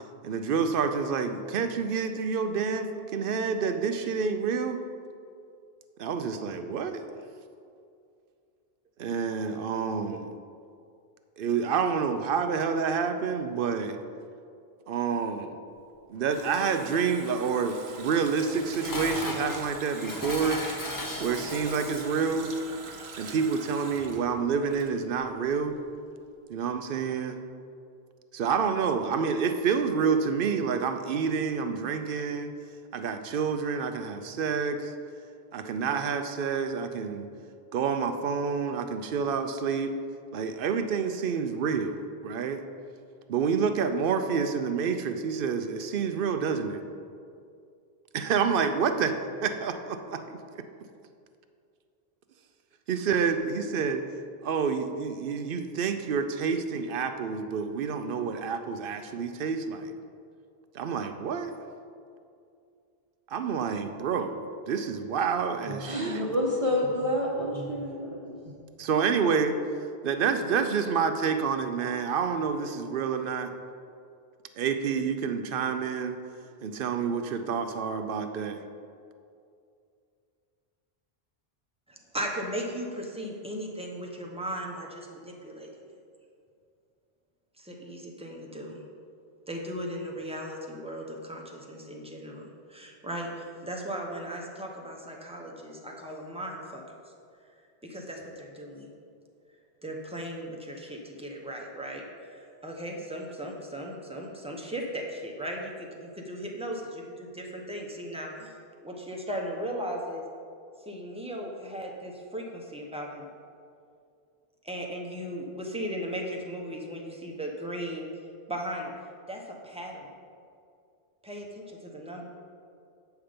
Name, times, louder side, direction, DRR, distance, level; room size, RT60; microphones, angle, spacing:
voice 1, 0.2-4.8 6.0-7.0 9.0-10.3 11.4-14.0 14.9-15.5 16.1-20.6 21.2-22.5 23.2-25.8 26.5-27.4 28.3-32.5 32.9-34.9 35.5-37.3 37.7-39.9 40.3-42.6 43.3-46.8 48.1-49.2 49.4-50.4 52.9-54.0 54.4-59.9 60.7-61.5 63.3-64.4 64.7-66.2 68.8-69.6 70.0-73.5 74.6-76.2 76.6-78.6, right 6 dB, 65° right, 8 dB, 0.7 m, -28 dB
Water tap faucet, 15.8-25.4 25.7-25.8, right 4 dB, 80° right, 1.1 m, -44 dB
Dishes pots and pans, 18.4-22.2, left 1 dB, 25° left, 0.7 m, -36 dB
voice 2, 65.8-68.6, left 1 dB, 35° right, -2 dB, 1.0 m, -29 dB
voice 3, 81.9-85.7 87.6-88.8 89.5-96.8 97.8-98.9 99.8-110.2 110.9-113.3 114.6-118.1 118.5-118.9 119.3-120.1 121.2-122.2, equal, 5° right, -1 dB, 0.8 m, -37 dB
8.2 x 5.8 x 5.1 m, 2.4 s
omnidirectional pair, 1.0 m